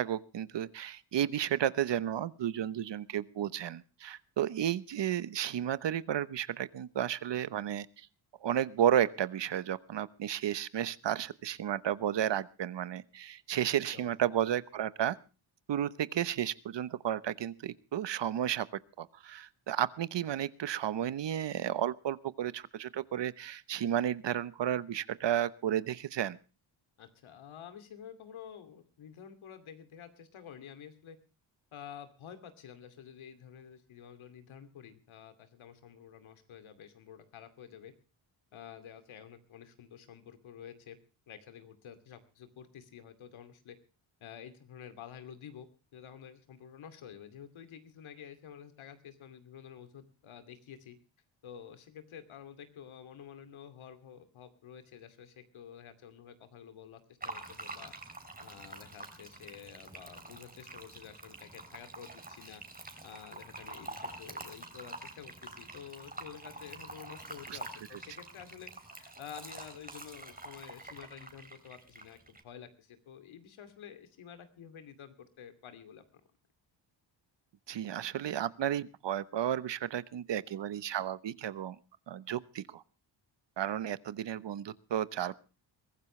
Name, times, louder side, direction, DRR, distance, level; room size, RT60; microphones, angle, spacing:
voice 1, 0.0-8.1 8.4-15.2 15.7-18.7 19.0-26.4 67.5-67.6 67.9-68.0 77.7-81.8 82.1-82.8 83.6-85.4, right 10 dB, 65° right, 16 dB, 1.0 m, -32 dB
voice 2, 27.0-31.2 31.7-37.9 38.5-41.0 41.3-43.8 44.2-45.7 45.9-51.0 51.4-57.9 58.4-62.6 63.0-68.7 69.0-76.0, left 8 dB, 85° left, 10 dB, 2.6 m, -50 dB
Fill (with liquid), 57.2-72.4, right 2 dB, 20° right, 3.2 m, -46 dB
22.5 x 15.0 x 3.2 m, 0.34 s
cardioid pair, 90°, 47 cm